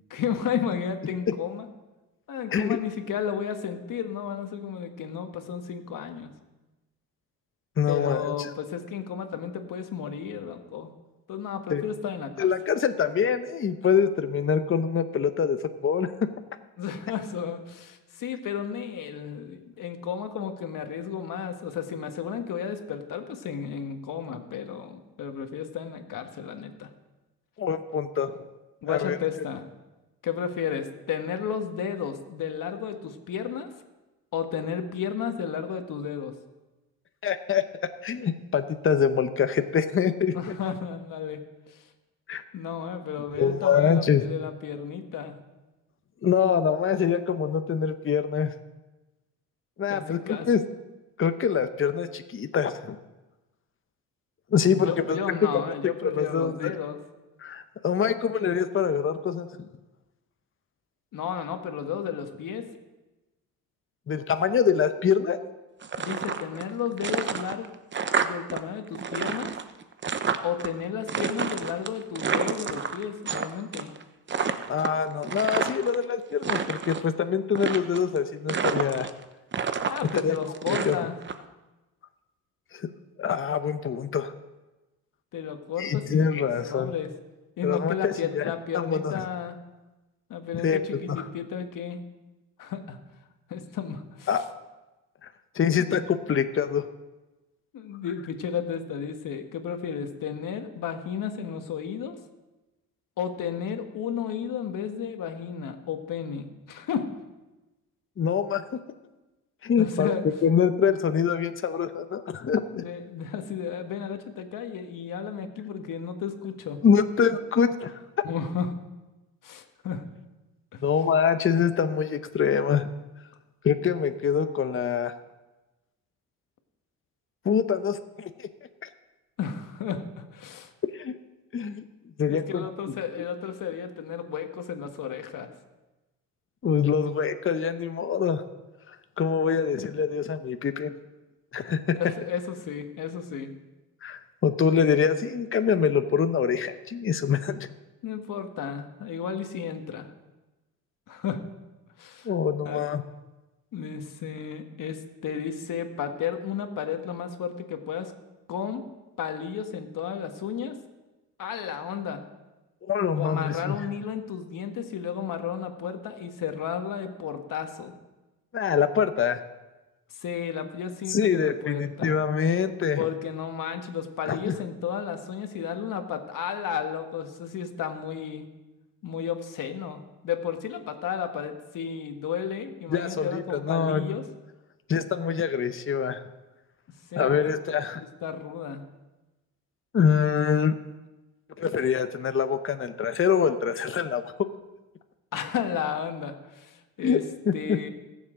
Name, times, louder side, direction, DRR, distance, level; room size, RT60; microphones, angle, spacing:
voice 1, 0.0-1.7 2.3-6.3 7.9-10.9 11.3-12.5 16.8-26.9 28.8-29.7 30.2-33.7 34.3-36.3 40.3-41.4 41.7-41.8 42.5-45.4 49.9-50.5 54.7-57.0 61.1-62.7 66.0-67.7 68.2-69.5 70.4-73.9 79.9-81.2 85.3-87.1 87.6-89.6 90.3-92.0 92.6-93.0 93.5-94.3 95.8-95.9 97.7-102.2 103.2-107.1 109.8-110.2 112.7-116.8 118.2-118.7 119.4-120.0 120.7-120.8 129.4-130.7 132.3-135.5 139.8-139.9 141.9-143.5 148.0-150.1 151.1-151.4 152.0-152.3 152.6-152.8 153.7-158.1 158.5-158.8 159.2-160.8 161.4-162.2 163.1-167.9 170.1-172.2 173.0-178.5 179.0-184.2 187.1-187.7 188.2-188.8 195.3-197.2 197.5-197.9, left 8 dB, 60° left, 7 dB, 1.5 m, -33 dB
voice 2, 7.8-8.5 11.7-11.9 12.4-16.1 27.6-28.5 28.9-29.2 37.2-37.6 38.0-40.3 42.3-42.4 43.3-44.2 46.2-48.5 49.8-50.6 51.2-53.0 54.5-55.7 56.0-56.7 57.4-59.5 64.1-65.4 74.7-79.1 80.2-80.4 80.8-81.1 82.7-82.9 83.2-84.3 85.8-86.9 87.6-89.2 90.6-90.8 91.1-91.2 94.3-94.4 95.2-95.3 95.5-96.9 108.2-108.6 109.6-110.2 110.4-112.8 116.8-118.0 120.8-122.9 123.6-125.1 127.4-128.5 130.9-131.2 131.5-131.9 132.2-133.0 136.6-138.4 139.2-140.9 141.5-142.0 144.0-147.7 152.2-153.0 162.8-163.8 168.5-169.4 171.1-173.1 174.3-174.5 182.9-184.1 184.9-186.2 187.2-188.0 189.9-190.7 191.6-194.3 197.0-197.9, left 7 dB, 35° left, 10 dB, 0.9 m, -25 dB
sound 1, 65.8-66.7 67.0-68.6 68.9-70.7 71.1-73.4 73.7-74.0 74.3-75.9 76.3-77.1 77.5-78.2 78.5-79.2 79.5-81.3, right 6 dB, 30° right, 0.8 m, -29 dB
20.5 x 7.3 x 3.8 m, 1.1 s
supercardioid pair, 75°, 36 cm